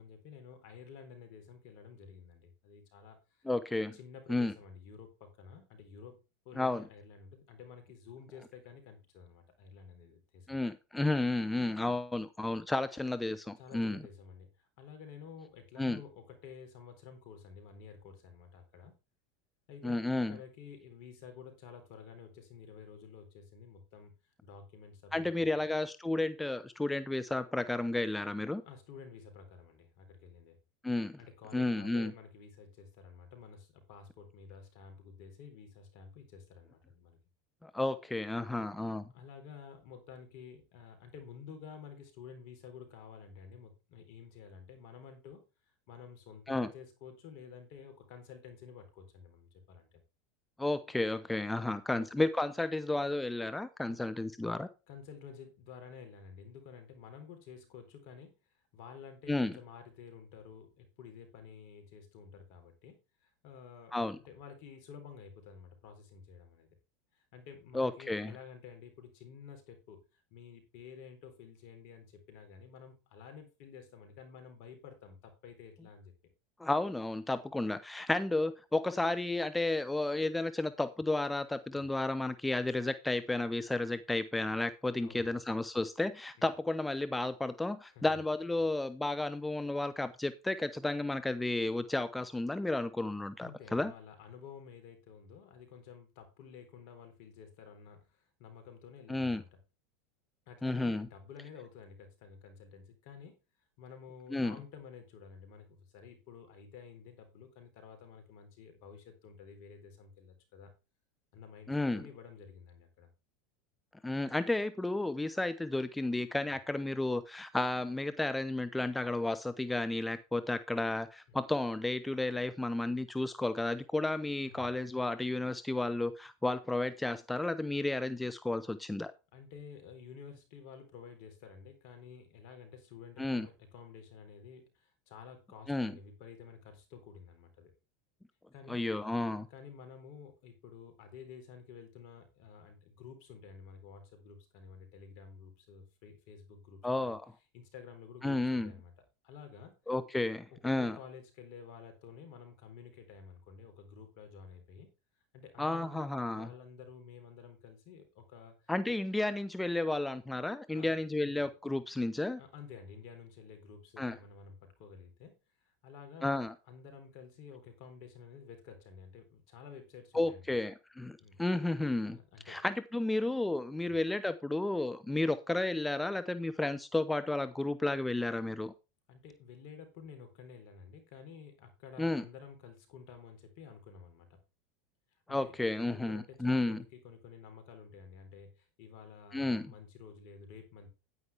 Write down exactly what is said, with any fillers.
అని చెప్పి నేను ఐర్లాండ్ అనే దేశంకెళ్ళడం జరిగిందండి. అది చాలా ఓకే. చిన్న హ్మ్. ప్రదేశం అండి. యూరోప్ పక్కన అంటే యూరోప్‌లోనే అవును. ఐర్లాండ్ ఉంటది. అంటే మనకి జూమ్ చేస్తే కానీ కనిపించదనమాట ఐర్లాండ్ అనేది దేశం. హ్మ్. హుహు. హ్మ్. హ్మ్. అవును. అవును. చాలా చిన్న దేశం. చాలా చిన్న హ్మ్. దేశం అండి. అలాగే నేను ఎట్లాగో హ్మ్. ఒకటే సంవత్సరం కోర్స్ అండి. ఒక ఇయర్ కోర్సే అనమాట అక్కడ. అయితే హ్మ్. హ్మ్. అక్కడికి వీసా కూడా చాలా త్వరగానే వచ్చేసింది. ఇరవై రోజుల్లో వచ్చేసింది. మొత్తం డాక్యుమెంట్స్ అంటే అవన్నీ మీరు ఎలాగా స్టూడెంట్, స్టూడెంట్ వీసా ప్రకారంగా ఎళ్లారా మీరు? ఆ! స్టూడెంట్ వీసా ప్రకారం అండి అక్కడికెళ్ళింది. హ్మ్. అంటే కాలేజ్ హ్మ్. వాళ్ళే హ్మ్. మనకి వీసా ఇచ్చేస్తారనమాట. మన స్ పాస్‌పోర్ట్ మీద స్టాంప్ గుద్దేసి వీసా స్టాంప్ ఇచ్చేస్తారనమాట అండి మనకి. ఓకే. ఆహా! ఆ! అలాగా మొత్తానికి ఆహ్, అంటే ముందుగా మనకి స్టూడెంట్ వీసా గూడా కావాలంటే అండి మొత్ ఏం చేయాలంటే మనమంటూ మనం ఆ! సొంతంగా చేసుకోవచ్చు. లేదంటే ఒక కన్సల్టెన్సీని పట్టుకోవచ్చండి మనం చెప్పాలంటే. ఓకే. ఓకే. ఆహా! కన్స్ మీరు కన్సల్టెన్సీ ద్వారా ఎళ్లారా? కన్సల్టెన్సీ ద్వారా? కన్సల్టెన్సీ ద్వారానే ఎళ్ళానండి. ఎందుకనంటే మనం కూడా చేసుకోవచ్చు. కానీ వాళ్ళంటే హ్మ్. కొంచెం ఆరితేరుంటారు. ఎప్పుడు ఇదే పని చేస్తూ ఉంటారు కాబట్టి ఆహ్, అవును. అంటే వాళ్ళకి సులభంగా అయిపోతదనమాట ప్రాసెసింగ్ చేయడం అనేది. అంటే మనకి ఓకే. ఎలాగంటే అండి ఇప్పుడు చిన్న స్టెప్పు మీ పేరేంటో ఫిల్ చేయండి అని చెప్పినా గాని మనం అలానే ఫిల్ చేస్తామండి. కానీ మనం భయపడతాం తప్పైతే ఎట్లా అని జెప్పి. అవును. అవును. తప్పకుండా. అండ్ ఒకసారి అంటే ఓ ఏదైనా చిన్న తప్పు ద్వారా, తప్పిదం ద్వారా మనకి అది రిజెక్ట్ అయిపోయినా, వీసా రిజెక్ట్ అయిపోయినా, లేకపోతే అవునండి. ఇంకేదైనా సమస్యొస్తే హ్మ్. తప్పకుండా మళ్ళీ బాధపడతాం. దాని బదులు బాగా అనుభవం ఉన్న వాళ్ళకి అప్పజెప్తే ఖచ్చితంగా మనకది వచ్చే అవకాశం ఉందని మీరు అనుకుని ఉండుంటారు అంతే అండి. కదా? వాళ్ళ అనుభవం ఏదైతే ఉందో అది కొంచెం తప్పులు లేకుండా వాళ్ళు ఫిల్ చేస్తారన్న నమ్మకంతోనే హ్మ్. ఎళ్ళాననమాట. అట్లాగే హుహు. మనకి డబ్బులనేది అవుతదండి ఖచ్చితంగా కన్సల్టెన్సీకి. కానీ మనము హ్మ్. లాంగ్ టర్మ్ అనేది చూడాలండి. మనకు సరే ఇప్పుడు అయితే అయింది డబ్బులు. కానీ తర్వాత మనకి మంచి భవిష్యత్తు ఉంటది. వేరే దేశంకెళ్ళొచ్చు కదా! అన్న మైండ్ హ్మ్. సెట్‌తోని ఇవ్వడం జరిగిందండి అక్కడ. హ్మ్. అంటే ఇప్పుడు వీసా అయితే దొరికింది. కానీ హ్మ్. అక్కడ మీరు ఆహ్, మిగతా అరేంజ్‌మెంట్‌లు అంటే అక్కడ వసతి గాని, లేకపోతే అక్కడ హ్మ్. మొత్తం డే టు డే లైఫ్ మనం అన్నీ చూసుకోవాలి కదా! అది కూడా మీ హ్మ్. కాలేజ్ వా అంటే యూనివర్సిటీ వాళ్ళు, వాళ్ళు ప్రొవైడ్ చేస్తారా? లేకపోతే మీరే అరేంజ్ చేసుకోవాల్సొచ్చిందా? అంటే ఆహ్, యూనివర్సిటీ వాళ్ళు ప్రొవైడ్ జేస్తారండి. కానీ ఎలాగంటే స్టూడెంట్ హ్మ్. అకామ అకామిడేషన్ అనేది చాలా కాస్ట్‌లీ హ్మ్. అండి. విపరీతమైన ఖర్చుతో కూడిందనమాట అది. కానీ, అయ్యో! ఆ! కానీ మనము ఇప్పుడు అదే దేశానికి వెళ్తున్న ఆహ్, అంటే గ్రూప్స్ ఉంటాయండి. మనకి వాట్సాప్ గ్రూప్స్ కానివ్వండి, టెలిగ్రామ్ గ్రూప్స్, ఫే ఫేస్‌బుక్ గ్రూప్స్ గాని, ఓహ్! ఇన్‌స్టాగ్రామ్‌లో గూడా హ్మ్. గ్రూప్స్ హ్మ్. ఉంటాయన్నమాట. అలాగా ఓకే. ఆ! ఒకే కాలేజ్‌కెళ్ళే వాళ్ళతోని మనం కమ్యూనికేట్ అయ్యామనుకోండి. ఒక గ్రూప్‌లో జాయిన్ అయిపోయి, అంటే అందరం ఆహాహా! వాళ్ళందరూ మేమందరం కలిసి ఒక అంటే ఇండియా నుంచి వెళ్ళేవాళ్ళంటున్నారా? ఆ! ఇండియా నుంచి వెళ్ళే గ్రూప్స్ నుంచా? ఆ! అంతే అండి. ఇండియా నుంచెళ్ళే గ్రూప్స్ ఆ! ఏమన్నా మనం పట్టుకోగలిగితే, అలాగా ఆ! అందరం కలిసి ఒక అకామిడేషన్ అనేది వెతకచ్చండి. అంటే చాలా వెబ్‌సైట్స్ ఉంటాయండి. ఓకే. హ్మ్. హ్మ్. హుహుహు. ఆహ్, అంటే అంటే ఇప్పుడు మీరు, మీరు హ్మ్. వెళ్ళేటప్పుడు మీరొక్కరే ఎళ్లారా? లేతే మీ ఫ్రెండ్స్‌తో పాటు అలా గ్రూప్‌లాగా వెళ్లారా మీరు? అంటే వెళ్ళేటప్పుడు నేనొక్కడినే ఎళ్ళానండి. కానీ అక్కడ హ్మ్. అందరం కలుసుకుంటాము అని చెప్పి అనుకున్నామనమాట. అంటే ఓకే. ఎందుకు హుహు. అంటే చాలా హ్మ్. మందికి కొన్ని కొన్ని నమ్మకాలుంటాయండి. అంటే ఇవాళ హ్మ్. మంచి రోజు లేదు. రేపు మం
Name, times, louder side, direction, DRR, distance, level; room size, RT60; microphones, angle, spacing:
voice 1, 0.0-3.4 3.9-6.2 6.4-10.6 13.6-18.9 19.7-24.1 24.4-25.3 28.6-30.6 31.2-37.2 38.6-38.7 39.1-45.4 45.9-50.0 51.7-52.1 53.9-54.0 54.9-58.3 58.7-63.9 64.3-66.7 67.1-76.1 81.7-81.9 85.0-85.4 87.9-88.2 93.4-99.5 100.5-103.3 103.8-110.7 111.3-113.1 121.3-121.4 124.4-124.7 129.3-137.7 138.5-138.9 139.3-147.1 147.5-148.9 149.2-149.7 150.5-154.9 155.3-159.0 160.7-161.0 161.2-161.3 162.4-165.3 165.8-166.4 166.7-170.4 171.2-171.4 172.1-172.6 179.1-184.3 185.3-190.9, left 6 dB, 65° left, 7 dB, 4.0 m, -51 dB
voice 2, 3.5-4.0 4.3-4.5 6.6-6.8 10.5-14.0 15.8-16.0 19.8-20.4 25.1-28.6 30.8-31.2 31.5-32.1 37.6-39.0 46.5-46.7 50.6-54.7 59.3-59.5 63.9-64.2 67.7-68.3 76.6-93.9 99.1-99.4 100.6-101.1 104.3-104.6 111.7-112.1 114.0-129.1 133.2-133.5 135.7-135.9 138.7-139.5 146.8-147.2 148.2-148.7 149.9-151.0 155.6-156.5 158.7-162.4 164.0-164.2 166.2-166.5 170.1-172.2 172.5-178.7 182.0-182.2 185.3-186.8 189.3-189.7, left 2 dB, 10° left, 12 dB, 0.8 m, -32 dB
9.9 x 9.5 x 3.5 m, 0.28 s
hypercardioid pair, 95°, 0 cm